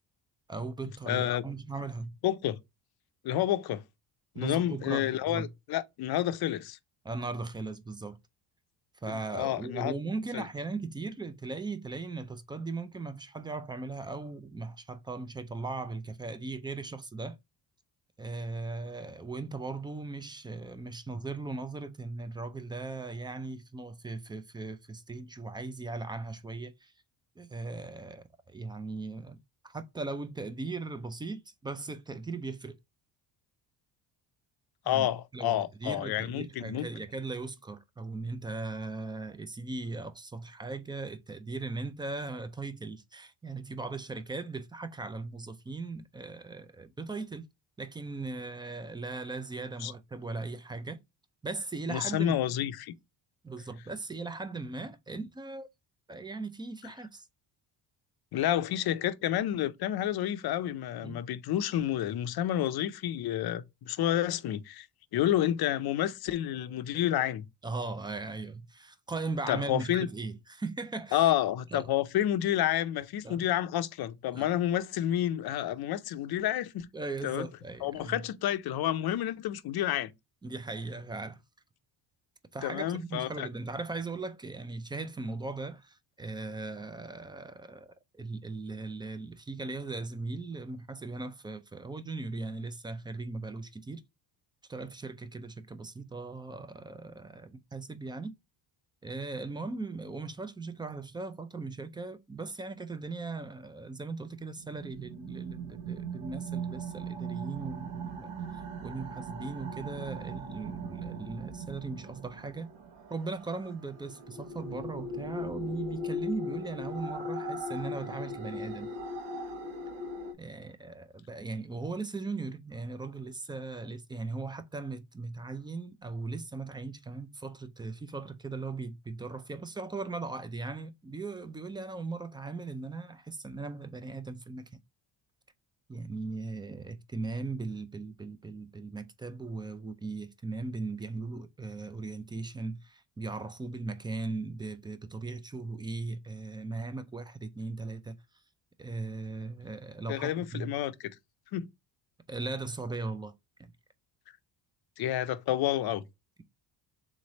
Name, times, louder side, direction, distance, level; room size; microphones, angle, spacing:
voice 1, 0.5-2.1 4.3-5.5 7.0-8.2 8.9-17.4 18.2-26.9 27.4-29.4 29.6-32.7 34.9-35.1 35.3-47.5 47.8-51.0 51.4-52.4 53.4-55.7 56.1-57.3 61.0-61.2 67.6-71.3 71.7-71.9 73.2-73.5 74.3-74.5 76.9-78.2 80.4-81.4 82.5-94.0 94.7-98.3 99.0-112.7 113.1-118.9 120.4-134.7 135.9-148.2 148.8-150.7 152.3-153.3 153.6-153.7, right 3 dB, 10° right, 0.3 m, -38 dB
voice 2, 1.1-1.4 2.2-2.6 3.2-3.8 4.4-6.8 9.3-9.9 10.3-10.4 34.9-36.9 49.8-49.9 51.9-52.9 58.3-64.9 65.1-67.4 69.5-70.1 71.1-76.9 77.2-77.5 77.8-80.1 82.6-83.5 150.1-150.9 151.5-151.7 155.0-156.0, left 12 dB, 55° left, 0.6 m, -29 dB
sound 1, 104.6-120.3, right 1 dB, 85° right, 1.5 m, -39 dB
3.8 x 3.2 x 4.0 m
cardioid pair, 115°, 46 cm